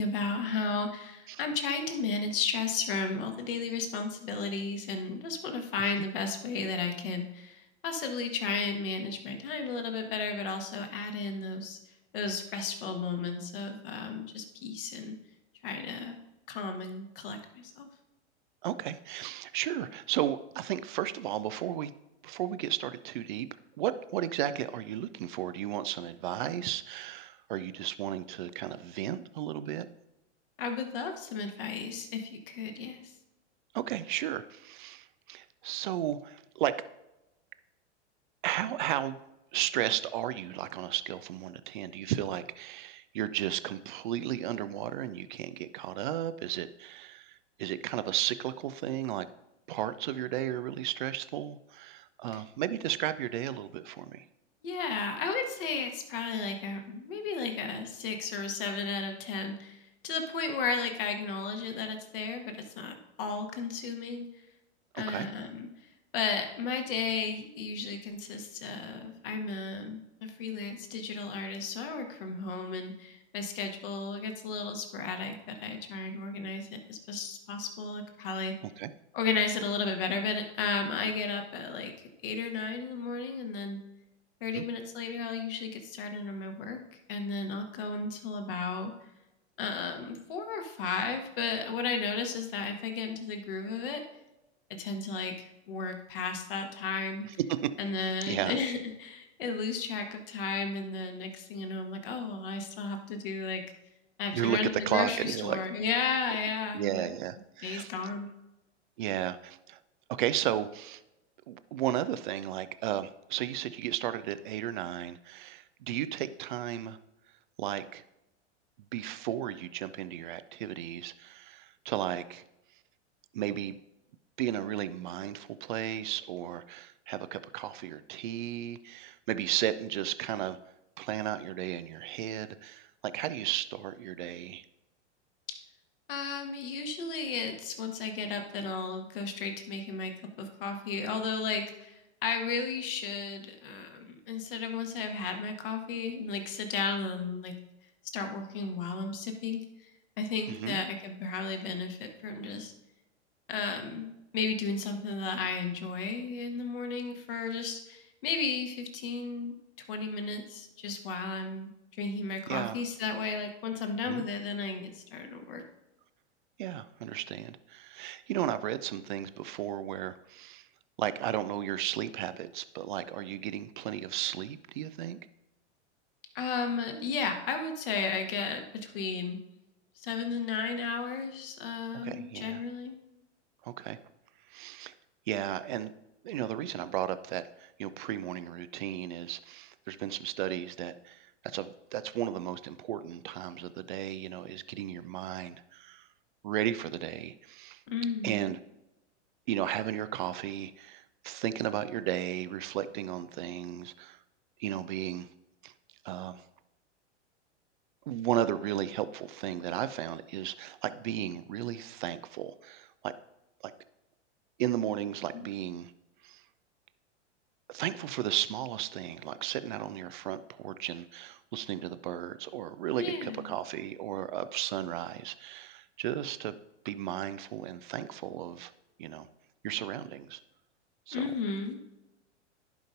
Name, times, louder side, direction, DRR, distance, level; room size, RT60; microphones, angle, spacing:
voice 1, 0.0-11.8 12.1-15.2 15.6-16.2 16.5-17.9 30.6-33.1 52.3-52.4 54.6-64.3 64.9-65.7 66.1-78.5 79.1-83.8 84.4-86.8 87.1-88.9 89.6-94.0 94.8-97.3 97.8-103.6 104.2-107.1 107.6-108.3 136.1-147.5 148.1-149.6 150.2-152.7 153.5-154.1 154.3-159.5 159.9-165.6 176.3-179.4 180.0-182.9 197.9-198.4 215.3-215.4 223.0-223.5 231.1-231.8, left 4 dB, 50° left, 5 dB, 1.5 m, -34 dB
voice 2, 18.6-21.9 22.2-23.5 23.8-29.9 33.7-36.7 38.4-39.2 39.5-49.3 49.7-54.3 64.9-65.3 78.8-78.9 84.5-84.6 97.6-97.7 98.0-98.5 104.3-104.6 104.9-105.6 106.7-108.1 109.0-109.8 110.1-111.0 111.5-117.0 117.6-118.0 118.9-122.4 123.3-123.7 124.4-130.6 131.0-134.6 150.5-150.8 162.5-162.8 164.1-164.2 166.6-170.7 171.0-175.2 182.0-182.6 183.6-184.0 184.5-184.9 185.3-185.9 186.2-196.1 196.4-197.8 198.2-198.6 199.5-204.2 204.6-205.3 205.6-205.7 206.0-206.4 208.1-213.1 213.6-213.7 214.6-215.9 216.2-216.4 217.7-226.5 226.8-228.7 229.0-229.3 229.6-230.4 231.1-231.3, right 12 dB, 45° right, 14 dB, 0.5 m, -34 dB
15.5 x 5.2 x 2.6 m, 0.94 s
figure-of-eight pair, 100°, 35 cm